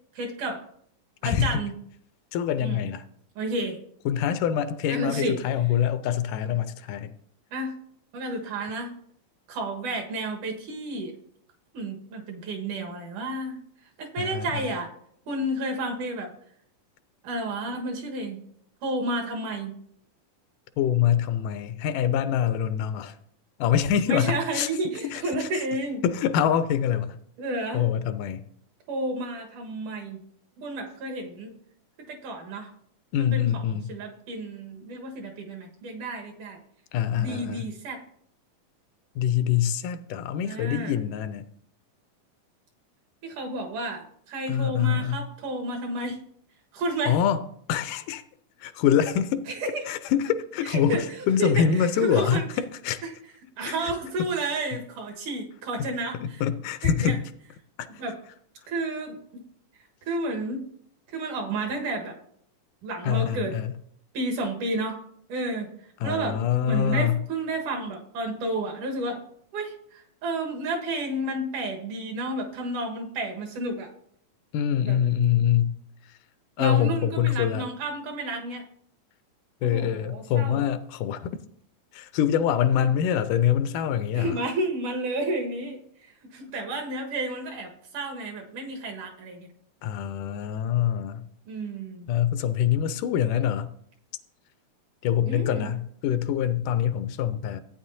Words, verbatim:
เพชรกับอาจารย์สู้กันยังไงล่ะโอเคคุณท้าชวนมาเพลงมาเพลงสุดท้ายของคุณแล้วโอกาสสุดท้ายแล้วมาสุดท้ายอ่ะโอกาสสุดท้ายนะขอแหวกแนวไปที่มันเป็นเพลงแนวอะไรวะไม่แน่ใจอ่ะคุณเคยฟังเพลงแบบอะไรวะมันชื่อเพลงโทรมาทำไมโทรมาทำไมให้ไอ้บ้านนาละลนนองอ่ะอ๋อไม่ใช่ไม่ใช่คนละเพลงเอาเอาเพลงอะไรวะโทรมาทำไมโทรมาทำไมคุณแบบเคยเห็นคือแต่ก่อนเนาะมันเป็นของศิลปินเรียกว่าศิลปินได้ไหมเรียกได้เรียกได้ดีดีแซดดีดีแซดเหรอไม่เคยได้ยินนะเนี่ยที่เขาบอกว่าใครโทรมาครับโทรมาทำไมคุณไหมอ๋อคุณอะไรคุณสมพินมาสู้เหรอเอาสู้เลยขอฉีกขอชนะแบบคือคือเหมือนคือมันออกมาตั้งแต่แบบหลังเราเกิดปีสองปีเนาะเออแล้วแบบเหมือนได้เพิ่งได้ฟังแบบตอนโตอ่ะรู้สึกว่าเฮ้ยเออเนื้อเพลงมันแปลกดีเนาะแบบทำนองมันแปลกมันสนุกอ่ะอืมอืมอืมอืมเออผมผมคุ้นคุ้นแล้วน้องอ้ำก็ไม่รักเงี้ยเออเออผมว่าผมว่าคือจังหวะมันมันไม่ใช่หรอแต่เนื้อมันเศร้าอย่างนี้อ่ะมันมันเลยอย่างนี้แต่ว่าเนื้อเพลงมันก็แอบเศร้าไงแบบไม่มีใครรักอะไรเงี้ยอ่าอืมเออคุณส่งเพลงนี้มาสู้อย่างนั้นเหรอเดี๋ยวผมนึกก่อนนะคือทุกวันตอนนี้ผมส่งแต่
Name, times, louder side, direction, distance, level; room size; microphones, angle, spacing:
voice 1, 0.1-0.6 1.2-1.7 2.6-2.9 3.4-3.8 4.9-5.4 7.5-7.7 8.1-9.0 9.5-11.1 11.7-13.6 14.0-14.9 15.3-16.3 17.2-18.4 18.8-19.7 24.1-26.0 27.4-27.9 28.9-30.2 30.6-31.5 32.0-32.7 33.2-33.6 33.9-36.6 37.2-38.0 40.4-41.0 43.2-46.2 46.7-47.2 49.5-49.8 50.6-51.0 51.4-52.5 53.6-56.4 56.8-57.1 58.0-58.2 58.7-59.4 60.1-60.7 61.1-62.2 62.8-63.5 64.1-65.0 65.3-65.7 66.0-69.2 69.5-73.9 74.9-75.0 76.6-78.7 79.6-80.7 82.8-82.9 84.1-89.5 91.5-92.1 95.3-95.7, right 2 dB, 75° right, 3.0 m, -31 dB
voice 2, 1.2-1.6 2.3-3.0 4.1-7.1 14.2-14.7 20.8-23.2 23.6-24.7 25.0-25.5 26.0-27.2 27.7-28.4 33.1-33.9 36.9-37.7 39.2-41.5 44.5-45.2 47.1-47.4 47.7-48.2 48.6-49.5 49.9-53.0 53.7-53.9 55.8-55.9 56.2-57.2 57.8-57.9 63.0-63.7 66.0-67.2 74.5-75.8 76.6-77.7 79.6-81.4 81.9-84.4 89.8-91.3 92.1-93.7 95.0-97.6, left 9 dB, 85° left, 2.1 m, -25 dB
14.5 x 8.9 x 2.7 m
omnidirectional pair, 3.6 m